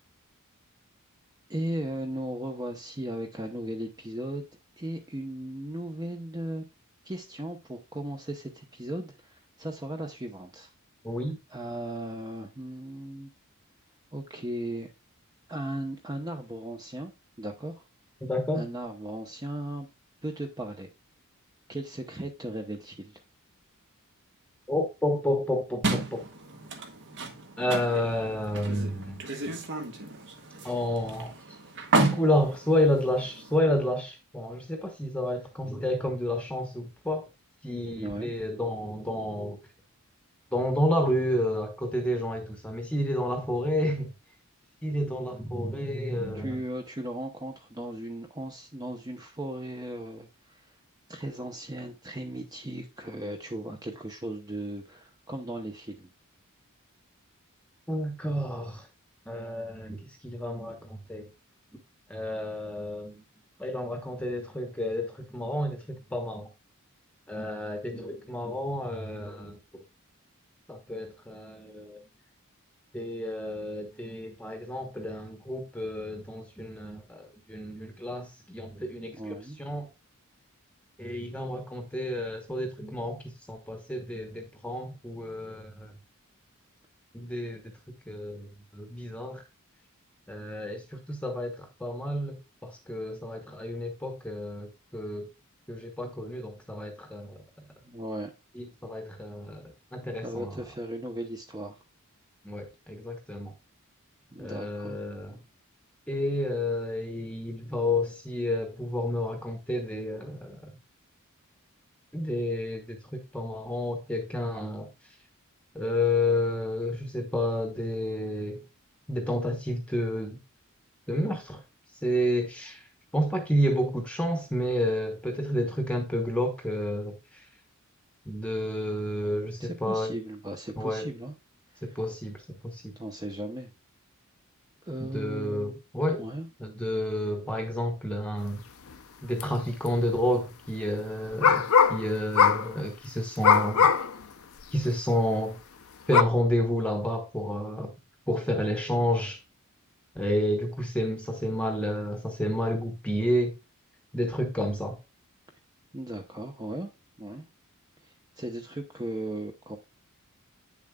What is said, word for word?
Et euh, nous revoici avec un nouvel épisode et une nouvelle question pour commencer cet épisode. Ça sera la suivante. Oui. Euh, hmm, ok. Un, un arbre ancien, d'accord? D'accord. Un arbre ancien peut te parler. Quel secret te révèle-t-il? Hop, hop, hop, hop, hop, hop, hop. Euh, Is it slanting? en... Du coup, l'arbre, soit il a de la ch- soit il a de la ch- Bon, je sais pas si ça va être considéré comme de la chance ou pas. S'il Ouais. est dans, dans, dans, dans la rue, euh, à côté des gens et tout ça. Mais s'il est dans la forêt, s'il est dans la forêt, euh, Tu, euh, tu le rencontres dans une, anci- dans une forêt euh, très ancienne, très mythique. Euh, tu vois quelque chose de comme dans les films. d'accord. Euh, qu'est-ce qu'il va me raconter? Euh, il va me raconter des trucs, euh, des trucs marrants et des trucs pas marrants. Euh, des trucs marrants, euh, ça peut être euh, des, euh, des, par exemple, un groupe euh, dans une, euh, d'une, d'une classe qui ont fait une Ouais. excursion et il va me raconter euh, soit des trucs marrants qui se sont passés, des, des pranks ou euh, des, des trucs euh, bizarres. Euh, et surtout, ça va être pas mal parce que ça va être à une époque euh, que, que j'ai pas connue, donc ça va être, euh, Ouais. ça va être euh, Ça va intéressant. te à- faire une nouvelle histoire. Ouais, exactement. D'accord. Euh, et euh, il va aussi euh, pouvoir me raconter des, euh, des, des trucs pas marrants, quelqu'un, euh, je sais pas, des, des tentatives de, de meurtre. C'est, je pense pas qu'il y ait beaucoup de chance, mais euh, peut-être des trucs un peu glauques euh, de, je sais C'est pas, possible. Bah, c'est ouais, possible, hein. c'est possible, c'est possible. T'en sais jamais. Euh, De, ouais, ouais. de, par exemple, un- des trafiquants de drogue qui, euh, qui, euh, qui se sont, qui se sont fait un rendez-vous là-bas pour, euh, pour faire l'échange. Et du coup, c'est, ça s'est mal, euh, ça s'est mal goupillé, des trucs comme ça. D'accord, ouais. Ouais. C'est des trucs euh, qu'on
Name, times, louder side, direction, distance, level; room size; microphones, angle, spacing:
voice 1, 1.5-4.5 4.8-6.6 7.0-10.7 11.5-13.3 14.1-14.9 15.5-17.8 18.5-19.9 20.2-20.9 21.7-23.2 38.0-38.3 46.3-50.8 51.1-56.1 79.1-79.6 97.8-98.3 100.2-101.8 104.3-105.0 129.6-131.4 131.7-132.0 133.0-133.7 134.8-135.8 136.2-136.5 155.9-156.9 157.2-157.5 158.0-159.8, right 1 dB, 20° right, 0.8 m, -37 dB
voice 2, 11.0-11.4 18.3-18.6 24.7-26.2 27.6-29.2 30.6-31.3 32.0-37.2 37.6-39.6 40.5-44.1 44.8-46.5 57.9-58.9 59.3-61.3 62.1-63.2 63.6-66.5 67.3-69.8 70.7-72.0 72.9-79.9 81.0-85.9 87.1-87.6 88.1-88.5 88.7-89.4 90.3-92.4 92.6-95.3 95.7-97.4 98.6-100.6 102.4-103.5 104.4-105.4 106.1-110.6 112.1-114.9 115.7-118.6 119.1-120.4 121.1-121.6 122.0-122.8 123.1-127.5 128.3-130.1 130.8-131.1 131.8-132.9 135.0-136.2 136.6-138.6 139.2-143.9 144.7-145.6 146.1-147.9 148.3-149.4 150.1-153.6 154.1-155.0, left 1 dB, 5° left, 1.1 m, -30 dB
sound 1, 25.8-33.6, right 3 dB, 55° right, 1.8 m, -32 dB
sound 2, 139.4-139.5 139.9-140.2 141.4-142.0 142.3-142.7 143.4-144.2 144.6-144.7 146.1-146.2, left 6 dB, 75° left, 0.7 m, -20 dB
8.9 x 7.1 x 2.3 m
head